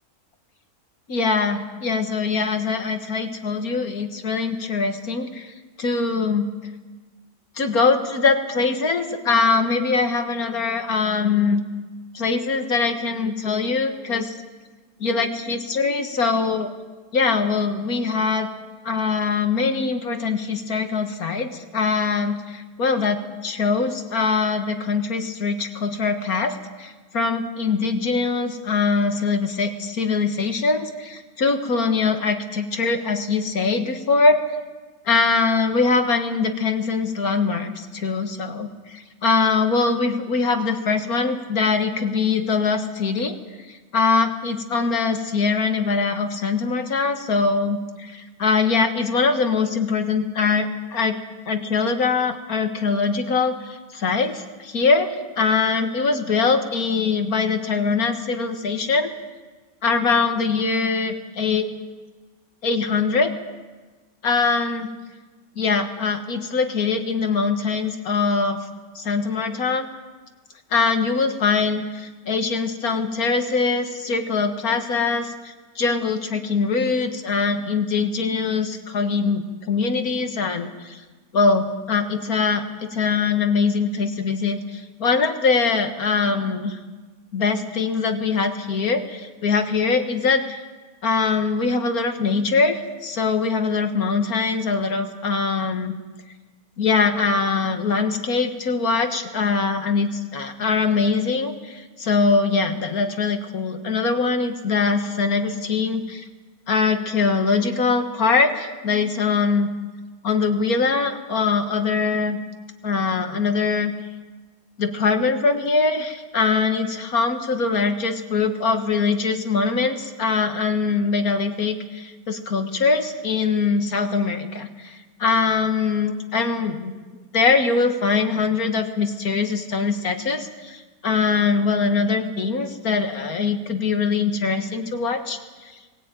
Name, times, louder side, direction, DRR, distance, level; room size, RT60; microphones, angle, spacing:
voice 1, 1.1-6.5 7.6-11.6 12.1-14.4 15.0-16.7 17.1-18.5 18.8-34.4 35.1-43.3 43.7-51.2 51.5-59.1 59.8-61.7 62.6-63.3 64.2-64.9 65.6-68.6 69.0-69.9 70.7-81.0 81.3-86.8 87.3-90.6 91.0-96.0 96.8-106.2 106.7-109.7 110.2-112.4 112.8-113.9 114.8-126.9 127.3-135.7, left 4 dB, 70° left, 6 dB, 2.0 m, -22 dB
19.5 x 17.0 x 9.1 m, 1.3 s
omnidirectional pair, 1.6 m